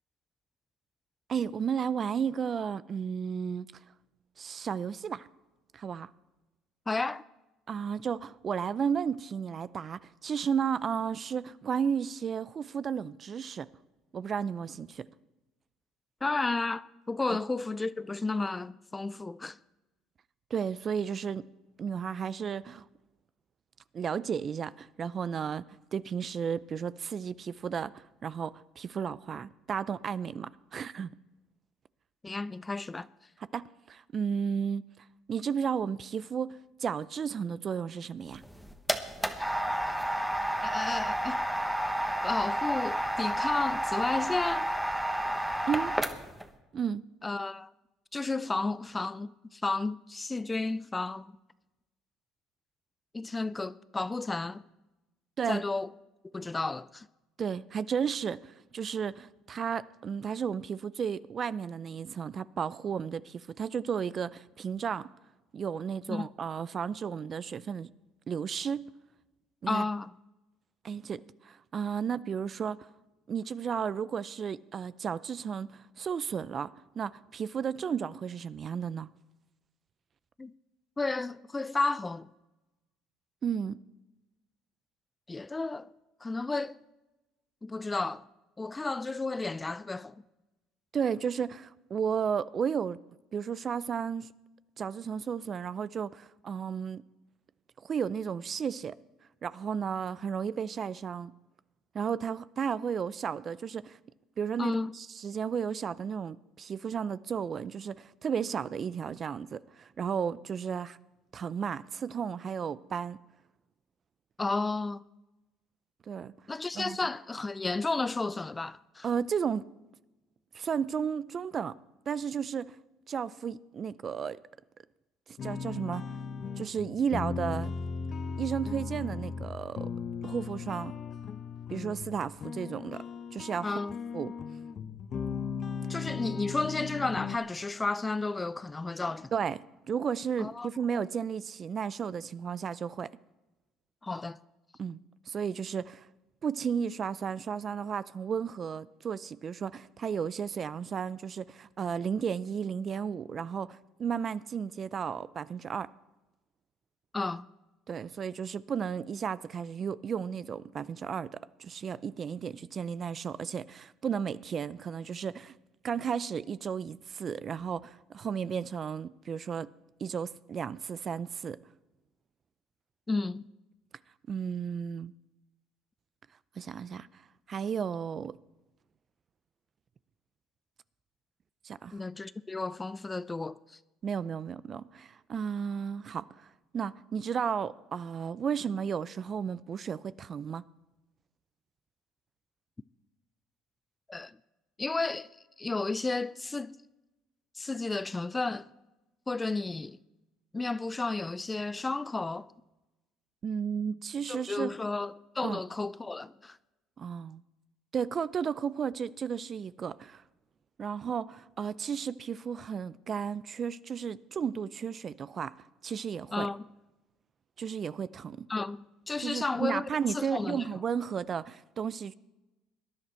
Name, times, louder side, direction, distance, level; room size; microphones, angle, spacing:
voice 1, 1.3-3.7 4.4-5.3 5.7-6.1 7.7-13.7 14.1-15.1 17.3-17.4 20.5-21.5 21.8-22.9 23.9-25.6 25.9-31.1 33.5-34.8 35.3-38.4 45.7-45.9 46.7-47.0 55.4-55.6 57.4-65.1 65.5-67.9 68.3-68.8 69.6-69.8 70.8-72.9 73.3-76.7 77.0-79.1 83.4-83.8 90.9-93.0 93.3-94.3 94.8-97.0 97.8-99.0 99.4-101.3 101.9-104.0 104.4-111.0 111.3-113.2 116.1-116.3 116.8-117.0 119.0-119.7 120.5-121.8 122.1-122.8 123.1-124.4 125.3-126.0 126.6-127.7 128.4-129.9 130.2-130.9 131.7-133.0 133.3-133.8 134.1-134.3 139.3-139.6 139.9-143.1 144.8-145.0 145.3-146.1 146.4-155.9 157.9-165.5 165.8-169.7 170.0-171.6 174.3-175.1 176.6-177.1 177.5-178.4 181.6-182.0 184.0-186.5 186.7-190.6 203.4-204.7 205.4-205.6 207.0-207.4 207.9-210.2 210.8-215.5 215.8-216.5 217.6-218.5 219.2-222.1, right 7 dB, 40° right, 0.5 m, -33 dB
voice 2, 6.9-7.2 16.2-19.6 32.2-33.1 40.6-41.4 42.2-44.7 47.2-47.7 48.1-51.3 53.1-54.6 55.5-55.9 56.3-57.1 66.1-66.3 69.7-70.1 80.4-80.5 81.0-82.3 85.3-85.9 86.2-86.8 87.6-88.2 88.6-90.1 104.6-105.0 114.4-115.0 116.5-119.1 133.6-134.0 135.9-139.3 140.4-140.7 144.0-144.4 157.1-157.5 173.1-173.5 181.9-183.6 194.1-194.4 194.8-195.3 195.6-196.8 197.6-198.7 199.3-200.0 200.5-202.5 204.3-206.6 216.3-216.7 218.5-219.9 220.1-220.6, left 3 dB, 20° left, 0.4 m, -32 dB
sound 1, 38.3-46.5, right 1 dB, 5° right, 1.2 m, -31 dB
sound 2, 125.4-137.4, left 5 dB, 45° left, 0.9 m, -37 dB
18.5 x 10.5 x 4.5 m
supercardioid pair, 90°, 0 cm